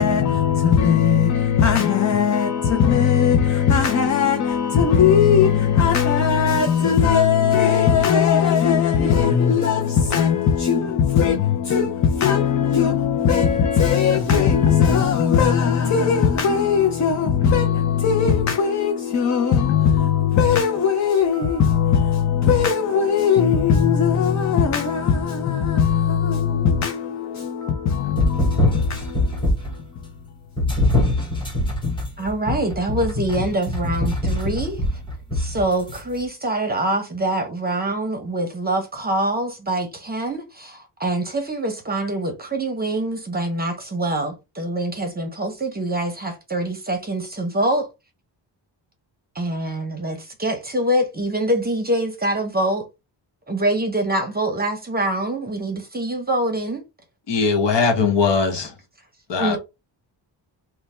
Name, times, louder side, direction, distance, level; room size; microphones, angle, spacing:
voice 1, 0.0-29.8, left 7 dB, 40° left, 0.5 m, -19 dB
sound 1, 28.1-29.8 30.6-36.0, left 1 dB, 10° left, 1.0 m, -23 dB
voice 2, 32.2-34.8 35.3-47.9 49.3-52.8 53.5-56.8 59.4-59.6, right 1 dB, 20° right, 0.7 m, -24 dB
voice 3, 57.3-58.7 59.3-59.6, left 5 dB, 65° left, 1.2 m, -20 dB
3.1 x 2.2 x 4.2 m
wide cardioid pair, 165°, 45 cm